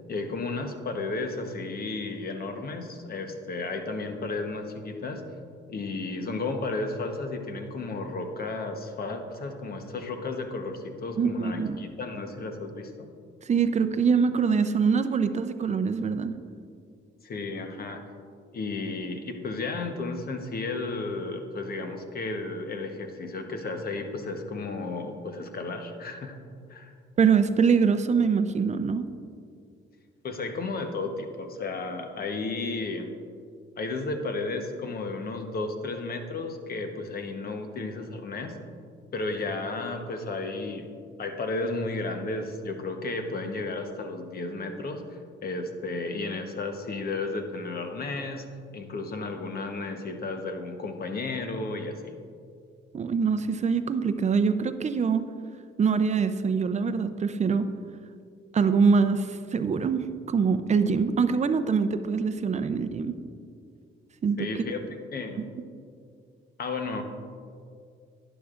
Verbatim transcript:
Y hay como unas paredes así enormes, este, hay también paredes más chiquitas y son como paredes falsas y tienen como rocas falsas, como estas rocas de colorcitos como Ujú. naranjitas, no sé si las has visto. Sí, creo que ya me acordé. Son unas bolitas de colores, ¿verdad? Sí, ajá. Y, y pues ya, entonces en sí el, pues digamos que el, el ejercicio que se hace ahí pues es como pues escalar. Pero es peligroso, me imagino, ¿no? Pues hay como de todo tipo, o sea, hay, hay desde paredes como de unos dos tres metros que pues ahí no utilizas arnés, pero ya pues hay, hay paredes muy grandes, yo creo que pueden llegar hasta los diez metros, este, y en esas sí debes de tener arnés, incluso en algunas necesitas de algún compañero y así. Uy, no, sí se oye complicado. Yo creo que yo no haría eso. Yo la verdad prefiero algo más seguro, como el gym. Aunque bueno, también te puedes lesionar en el gym. Siento Sí, que... fíjate que, ah, bueno.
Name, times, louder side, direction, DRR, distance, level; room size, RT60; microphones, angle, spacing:
voice 1, 0.1-5.2 5.7-13.1 17.2-18.0 18.5-26.4 26.7-26.9 30.2-33.1 33.8-38.6 39.1-40.9 41.2-48.5 48.7-52.1 64.4-64.8 65.1-65.4 66.6-67.0, left 3 dB, 50° left, 5 dB, 1.1 m, -33 dB
voice 2, 11.2-11.8 13.5-16.3 27.2-29.0 52.9-55.3 55.8-57.7 58.5-63.2 64.2-64.5, right 5 dB, 35° right, 10 dB, 0.5 m, -24 dB
11.5 x 10.0 x 2.5 m, 2.3 s
cardioid pair, 90°, 20 cm